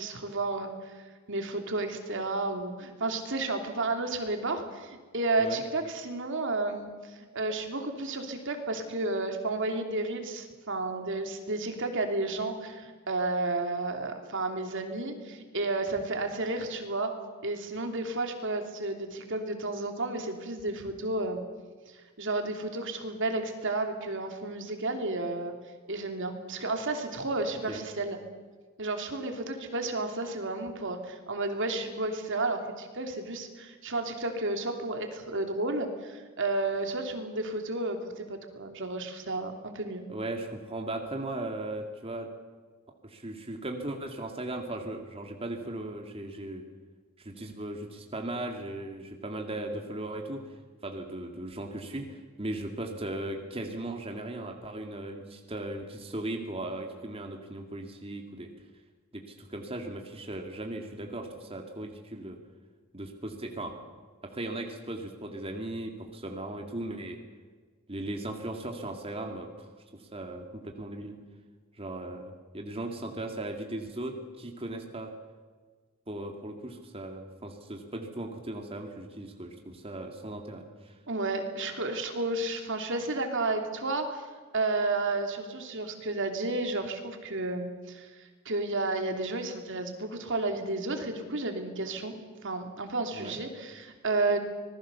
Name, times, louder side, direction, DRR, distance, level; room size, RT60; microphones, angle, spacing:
voice 1, 0.0-17.1 17.4-21.4 22.2-25.5 25.9-28.2 28.8-40.0 81.1-84.3 84.5-92.2 92.4-94.4, right 2 dB, 60° right, 5 dB, 2.9 m, -32 dB
voice 2, 40.1-42.3 43.0-46.6 47.2-50.4 50.8-58.5 59.1-62.4 62.9-63.7 64.2-67.2 67.9-71.2 71.8-75.1 76.1-81.0 93.1-93.4, right 1 dB, 25° right, 3 dB, 2.3 m, -37 dB
26.0 x 20.0 x 7.0 m, 1.4 s
head